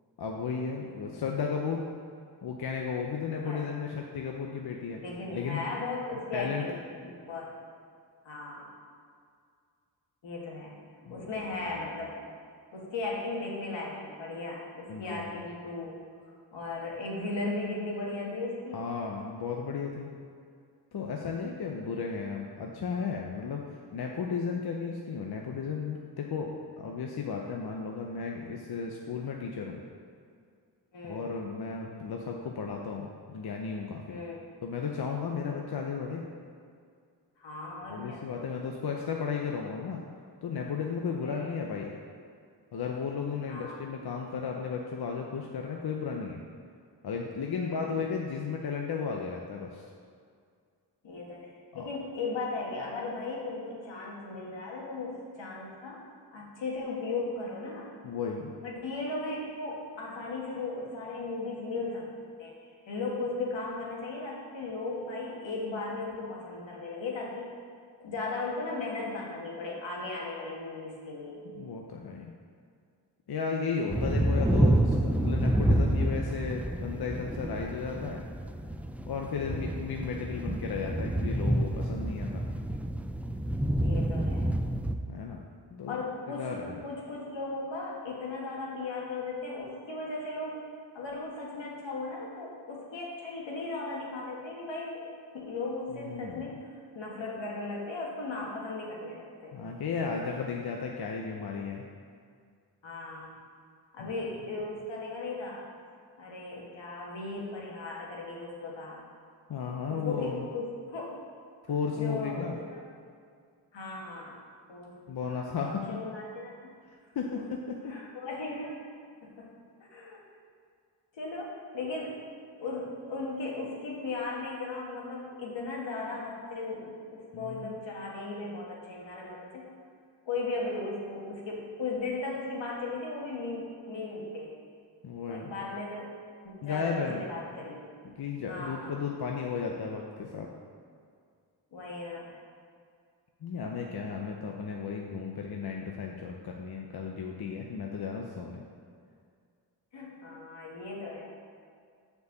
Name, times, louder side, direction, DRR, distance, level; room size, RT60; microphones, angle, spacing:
voice 1, 0.2-1.8 2.4-5.0 5.3-5.6 6.3-6.7 11.1-11.3 14.9-15.4 18.7-20.1 20.9-23.6 23.9-29.8 31.0-34.2 34.6-36.3 37.8-40.0 40.4-41.9 42.7-46.4 47.0-49.9 51.7-51.9 58.0-58.5 71.5-72.3 73.3-78.2 79.1-82.4 85.1-85.4 85.7-86.0 86.3-86.8 96.0-96.4 99.5-101.8 104.0-104.1 109.5-110.5 111.7-112.5 115.1-116.0 117.1-118.0 127.3-127.7 135.0-135.5 136.6-137.2 138.2-140.5 143.4-148.6, left 5 dB, 60° left, 0 dB, 0.8 m, -34 dB
voice 2, 5.0-7.5 8.2-8.7 10.2-12.2 12.7-16.0 16.5-18.8 30.9-31.4 34.1-34.4 35.4-35.6 37.4-38.3 41.2-41.6 43.5-43.8 47.5-48.0 51.0-51.5 51.8-56.0 56.3-57.9 58.6-62.1 62.4-62.5 62.9-67.5 68.0-71.4 79.3-79.8 83.8-84.5 85.9-90.7 90.9-95.1 95.3-99.6 102.8-103.3 103.9-105.7 106.2-109.0 109.9-111.2 111.9-112.8 113.7-114.4 114.7-114.9 115.3-116.5 117.8-118.8 119.2-119.5 119.9-120.2 121.1-122.2 122.6-129.7 130.3-134.5 135.3-136.1 136.4-137.8 138.5-139.0 141.7-142.3 149.9-151.3, left 3 dB, 80° left, -3 dB, 1.8 m, -37 dB
sound 1, 73.9-84.9, right 1 dB, 5° right, 0.3 m, -28 dB
6.7 x 4.7 x 6.8 m, 2.2 s
cardioid pair, 70°, 44 cm